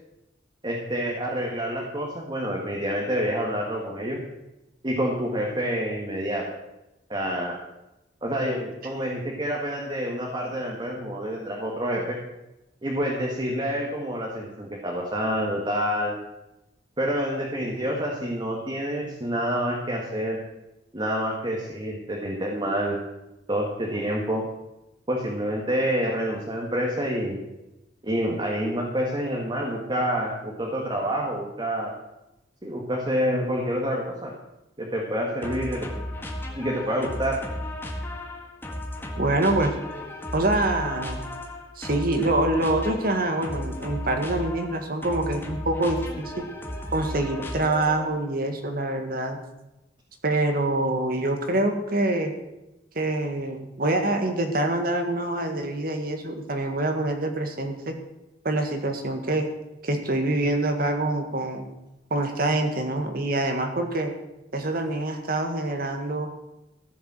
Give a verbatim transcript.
este, arreglar las cosas, bueno, definitivamente deberías hablarlo con ellos y con tu jefe inmediato. O sea, o sea, yo- como me dijiste que era apenas de una parte de la empresa, como que detrás otro jefe, y pues decirle a él como la situación que está pasando, tal. Pero en definitiva, o sea, si no tienes nada más que hacer, nada más que decir, te sientes mal todo este tiempo, pues simplemente renuncia a la empresa y, y hay más peces en el mar, busca, busca otro trabajo, busca, sí, busca hacer cualquier otra cosa que te pueda servir y que te pueda gustar. Bueno, pues, o sea, sí, lo, lo otro es que, ajá, bueno, en parte también tienes razón, como que es un poco difícil conseguir trabajo y eso, la verdad. Pero yo creo que, que voy a intentar mandar algunas hojas de vida y eso, y también voy a poner de presente pues la situación que, que estoy viviendo acá con, con, con esta gente, ¿no? Y además porque eso también ha estado generando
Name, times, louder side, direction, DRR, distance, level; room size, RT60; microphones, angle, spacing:
voice 1, 0.6-4.2 4.8-6.6 7.1-7.6 8.2-12.2 12.8-16.1 17.0-20.4 20.9-23.0 23.5-24.4 25.1-27.4 28.0-31.9 32.6-34.3 34.8-35.9 36.6-37.4, equal, 25° right, -2 dB, 1.8 m, -27 dB
sound 1, 35.4-48.2, left 1 dB, 10° left, 1.7 m, -35 dB
voice 2, 39.2-39.7 40.3-41.2 41.8-46.4 46.9-49.4 50.2-52.3 53.0-58.0 58.5-59.5 59.8-61.7 62.1-64.1 64.5-66.3, right 2 dB, 55° right, 5 dB, 1.8 m, -25 dB
14.5 x 7.2 x 7.6 m, 0.95 s
head